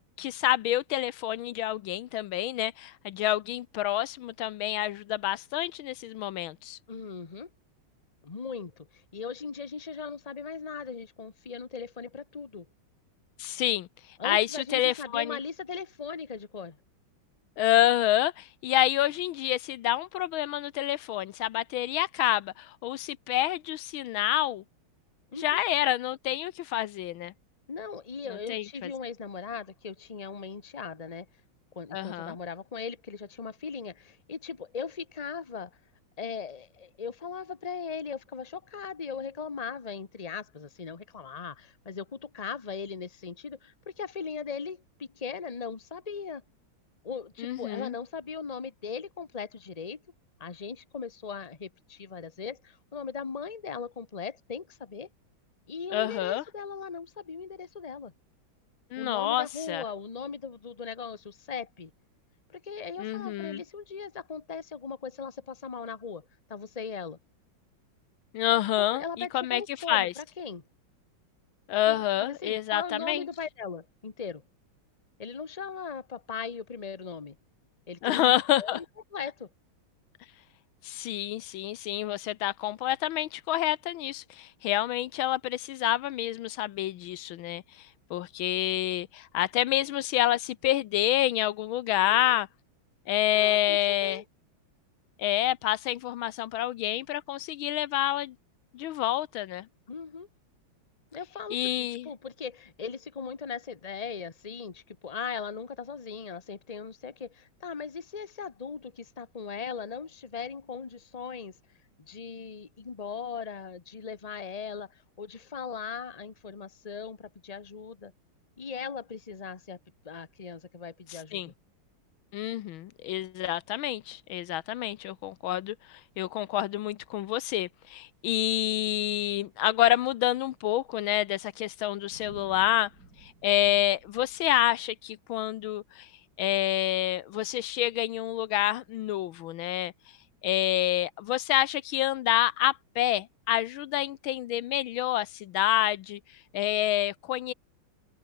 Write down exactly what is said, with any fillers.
que saber o telefone de alguém também, né, de alguém próximo também ajuda bastante nesses momentos. Uhum. Muito. E hoje em dia a gente já não sabe mais nada, a gente confia no telefone pra tudo. Sim, aí Antes se a o gente sabia uma telefone lista telefônica de cor. Aham. E aí hoje em dia se dá um problema no telefone, se a bateria acaba ou se perde o sinal, Uhum. já era, não tem o que fazer, né. Não, e eu Não eu tem o que tive fazer. um ex-namorado que eu tinha uma enteada, né, quan enquanto eu Aham. namorava com ele, porque ele já tinha uma filhinha. E tipo, eu ficava, eh, eu falava pra ele, eu ficava chocada e eu reclamava, entre aspas, assim, não reclamar, mas eu cutucava ele nesse sentido, porque a filhinha dele, pequena, não sabia. O tipo, ela Uhum. não sabia o nome dele completo direito, a gente começou a repetir várias vezes, o nome da mãe dela completo, tem que saber, e o Aham. endereço dela, ela não sabia o endereço dela. O nome da Nossa. rua, o nome do do do negócio, o C E P. Porque aí eu falava pra Uhum. ele: "Se um dia acontece alguma coisa, sei lá, você passar mal na rua, tá você e ela, como Aham. ela E vai como contar é que isso como? faz? Pra quem?". E Aham, assim, fala o nome do pai exatamente. dela inteiro. Ele não chama papai o primeiro nome, ele tem que dar o nome completo. Sim, sim, sim, você tá completamente correta nisso. Realmente ela precisava mesmo saber disso, né, porque até mesmo se ela se perder em algum lugar, Ela tem que saber. eh é, passa a informação pra alguém pra conseguir levá-la de volta, né. Uhum. Eu falo porque, E tipo, porque eles ficam muito nessa ideia, assim, de tipo: "Ah, ela nunca tá sozinha, ela sempre tem um não sei o quê". Tá, mas e se esse adulto que está com ela não estiver em condições de ir embora, de levar ela, ou de falar a informação pra pedir ajuda, e ela precisar ser a p a criança que vai pedir Sim. ajuda? Uhum. Exatamente, exatamente, eu concordo eu concordo muito com você. E agora mudando um pouco, né, dessa questão do celular, eh, você acha que quando, eh, você chega em um lugar novo, né, eh, você acha que andar a pé ajuda a entender melhor a cidade, eh, conhe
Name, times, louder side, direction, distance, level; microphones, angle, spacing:
voice 1, 0.2-6.8 13.4-13.9 14.2-15.4 17.6-24.6 25.4-27.3 28.5-28.6 31.9-32.4 47.4-47.9 55.9-56.4 58.9-59.8 63.0-63.6 68.3-69.6 69.9-70.1 71.7-73.3 78.0-78.8 80.8-87.6 88.1-92.5 93.1-94.2 95.2-98.3 98.7-99.7 101.5-102.1 121.1-121.5 122.3-132.9 133.2-136.1 136.4-139.9 140.4-146.2 146.5-147.5, left 14 dB, 85° left, 1.6 m, -28 dB
voice 2, 6.9-7.5 8.2-12.7 14.2-16.8 25.3-25.6 27.7-31.3 31.7-35.8 36.2-46.4 47.0-50.0 50.4-55.1 55.7-58.1 59.0-61.9 62.5-67.2 68.8-70.6 71.8-74.4 75.2-77.4 77.9-78.3 78.6-78.8 79.1-79.5 92.0-92.4 93.3-94.2 99.9-100.3 101.1-111.5 112.0-118.1 118.6-119.8 120.0-121.5, left 6 dB, 20° left, 1.2 m, -39 dB
sound 1, 122.9-134.6, right 2 dB, 45° right, 6.0 m, -58 dB
omnidirectional pair, 2.2 m